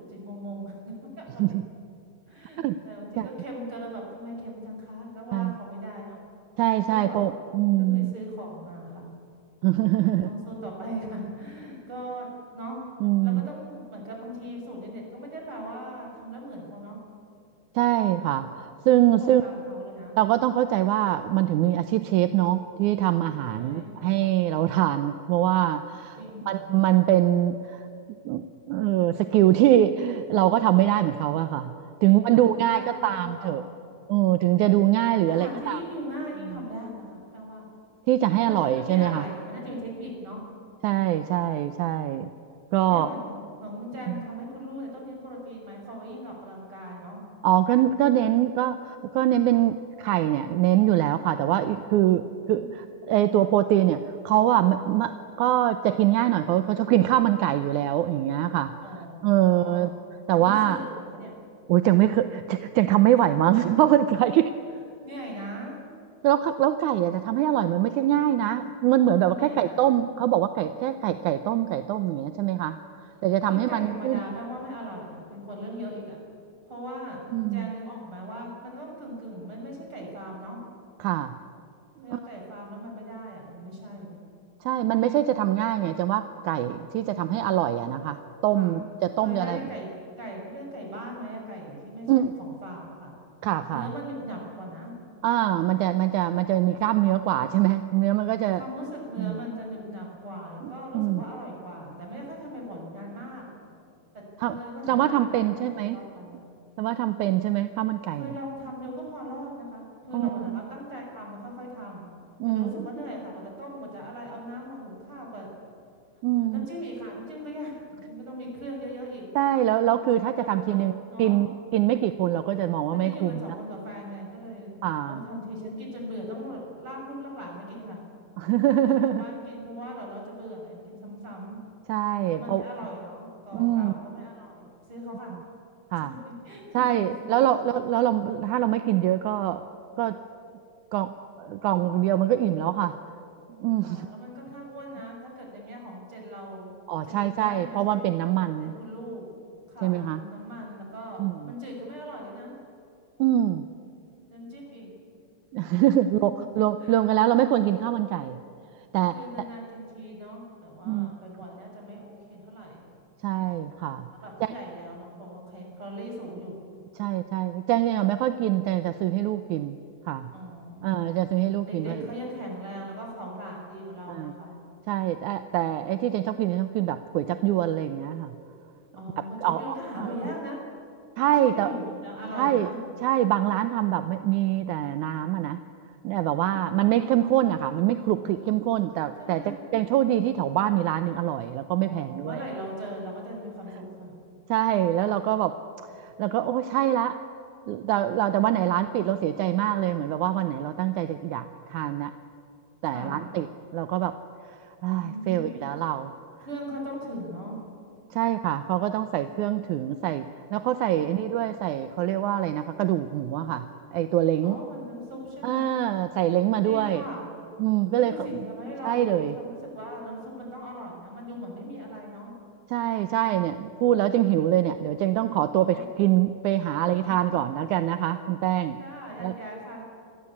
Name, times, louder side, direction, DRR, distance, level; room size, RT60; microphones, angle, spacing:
voice 1, 0.1-1.6 2.3-6.2 6.9-7.2 7.8-9.1 10.0-12.3 12.5-12.8 13.2-17.0 19.2-20.2 23.5-24.1 26.2-26.6 32.0-33.7 35.3-37.7 38.4-40.4 42.9-43.2 43.6-47.2 52.5-52.7 58.8-59.9 60.3-61.3 63.1-63.2 63.5-63.8 65.0-65.8 69.2-69.8 73.4-76.2 76.7-80.6 82.0-84.2 88.6-88.8 89.2-93.1 93.7-94.9 98.5-103.5 104.1-106.4 108.1-112.1 112.4-115.5 116.4-117.7 118.1-119.3 120.4-121.4 122.9-124.8 125.1-128.0 128.8-131.7 132.3-135.3 136.0-137.6 143.8-146.7 147.0-148.1 148.6-149.3 149.7-152.6 154.3-155.1 156.2-156.3 156.8-157.0 159.1-162.8 163.7-163.9 164.2-166.6 170.3-171.0 171.6-174.5 179.0-180.6 181.4-182.8 186.5-186.9 189.2-189.6 191.9-194.1 198.9-199.0 202.8-203.3 204.9-205.6 206.4-207.7 214.4-215.7 216.7-217.2 217.9-222.3 225.5-225.9 226.8-227.3 228.8-229.8, right 1 dB, 40° right, 0 dB, 7.2 m, -39 dB
voice 2, 6.6-8.1 9.6-10.3 13.0-13.5 17.8-19.4 20.2-26.2 26.5-27.8 28.3-31.7 32.0-33.6 34.1-35.8 38.1-39.2 40.8-42.3 42.7-43.1 44.1-44.2 47.4-59.9 60.3-60.8 61.7-64.5 66.2-72.8 73.2-74.2 77.3-77.7 81.0-81.3 82.0-82.2 84.6-88.2 88.4-89.6 92.1-92.3 93.4-93.9 95.2-98.6 99.2-99.4 100.6-101.2 104.4-104.6 104.9-106.0 106.8-108.3 110.1-110.6 112.4-112.7 116.2-116.7 119.4-123.4 124.8-125.2 128.4-129.2 131.9-132.6 133.5-133.9 135.9-136.1 136.7-139.6 140.0-140.2 140.9-141.1 141.4-143.0 143.6-144.1 146.9-148.7 149.8-150.2 151.2-151.5 153.2-153.6 155.5-158.4 158.9-159.2 160.9-161.1 163.2-164.1 164.4-164.5 167.0-169.8 170.1-170.3 170.8-172.0 174.1-174.3 174.9-178.3 179.2-180.1 181.2-181.7 182.3-182.7 183.0-185.6 186.0-192.4 194.5-195.5 195.9-197.2 197.7-201.4 201.7-202.1 202.8-203.5 203.7-204.2 204.8-206.1 208.1-210.3 210.5-213.7 213.9-214.6 215.4-217.0 217.6-218.1 218.8-219.4 222.7-228.8 229.2-229.4, right 13 dB, 80° right, 10 dB, 2.2 m, -24 dB
28.5 x 21.5 x 8.6 m, 2.6 s
omnidirectional pair, 3.5 m